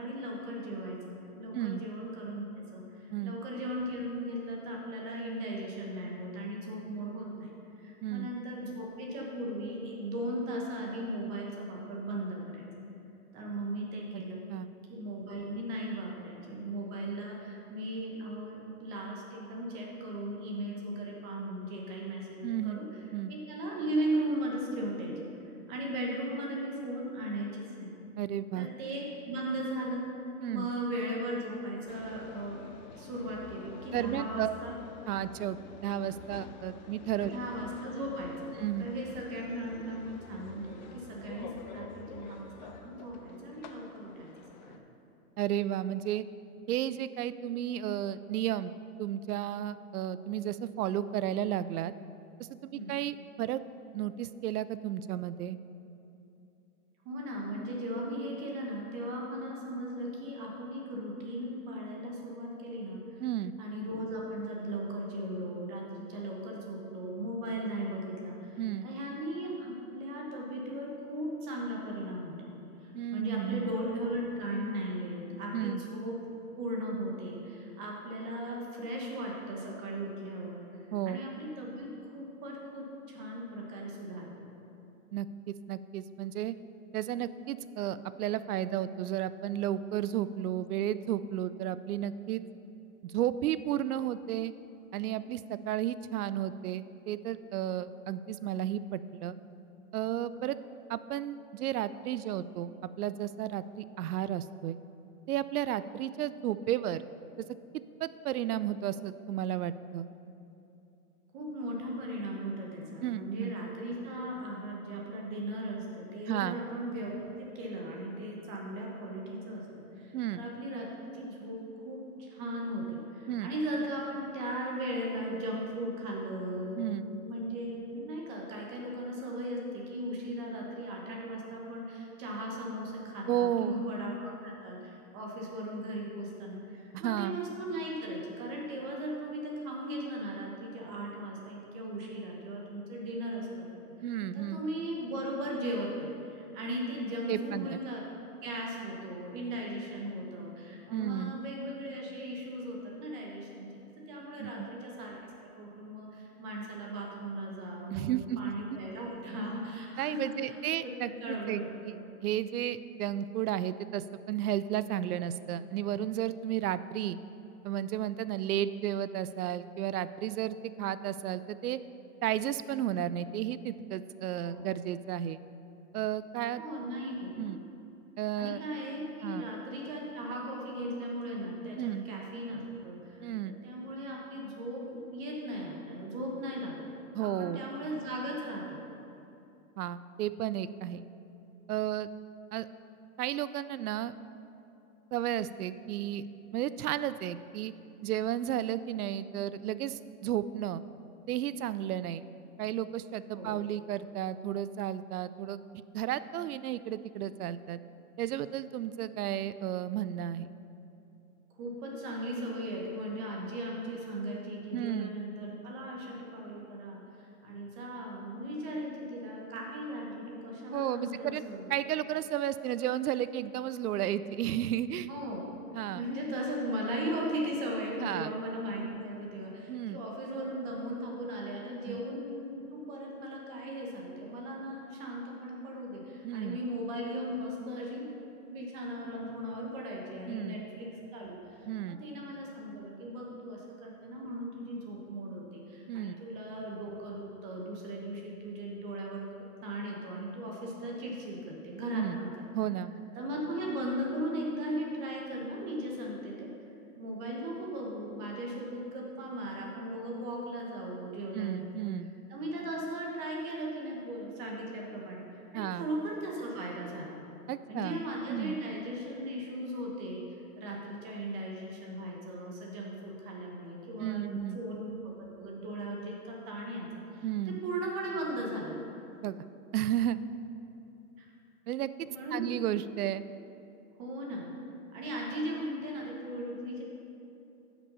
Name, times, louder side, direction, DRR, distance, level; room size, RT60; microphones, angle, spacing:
voice 1, 0.0-12.7 13.3-14.4 14.9-22.9 23.3-25.3 25.7-27.9 28.5-30.0 30.5-32.6 33.0-34.8 37.3-38.5 38.8-44.3 44.6-44.8 52.7-52.9 57.0-63.2 63.6-72.5 72.8-76.2 76.6-80.7 81.0-84.4 111.3-153.7 154.1-162.1 174.4-174.7 176.6-177.6 178.4-186.9 187.2-188.8 203.3-203.5 211.6-221.7 225.1-225.4 225.9-238.1 238.4-240.9 241.1-249.2 249.6-252.3 253.1-256.5 256.9-261.8 262.3-267.2 267.7-278.8 281.2-281.3 282.0-282.5 284.0-284.5 284.9-286.8, right 1 dB, 30° right, -2 dB, 1.3 m, -37 dB
voice 2, 22.4-22.8 23.1-23.3 28.2-28.7 30.4-30.7 33.9-34.5 35.1-35.6 35.8-37.3 38.6-38.9 45.4-46.2 46.7-51.9 52.4-53.6 53.9-55.6 63.2-63.5 68.6-68.9 72.9-73.7 75.5-75.8 80.9-81.2 85.1-86.5 86.9-92.4 93.0-94.5 94.9-99.4 99.9-100.6 100.9-104.8 105.3-107.0 107.4-107.5 107.7-110.1 113.0-113.6 116.3-116.6 120.1-120.4 123.3-123.5 126.8-127.0 133.3-133.8 136.9-137.4 144.0-144.6 147.3-147.8 150.9-151.3 154.4-154.7 157.9-158.8 160.0-162.0 162.2-167.2 167.6-171.8 172.2-175.4 175.9-176.6 177.4-177.6 178.2-178.6 179.2-179.4 181.8-182.1 183.2-183.6 187.1-187.6 189.8-191.0 191.7-192.1 192.5-192.7 193.2-194.1 195.1-196.2 196.5-197.7 198.0-200.8 201.3-202.2 202.6-207.8 208.2-210.5 214.7-215.1 220.7-221.4 221.7-225.1 225.7-226.0 228.0-228.3 229.7-230.0 231.9-232.0 236.2-236.6 240.3-240.6 241.7-242.0 245.9-246.2 251.9-252.2 252.5-252.9 261.3-262.1 265.5-265.8 267.5-268.0 268.3-268.6 274.0-274.6 277.2-277.6 279.2-279.4 279.7-280.2 281.7-281.9 282.3-283.2, right 12 dB, 75° right, 15 dB, 0.5 m, -33 dB
sound 1, 31.9-44.8, left 5 dB, 30° left, 0.4 m, -48 dB
9.4 x 6.0 x 5.4 m, 2.9 s
hypercardioid pair, 145°, 45 cm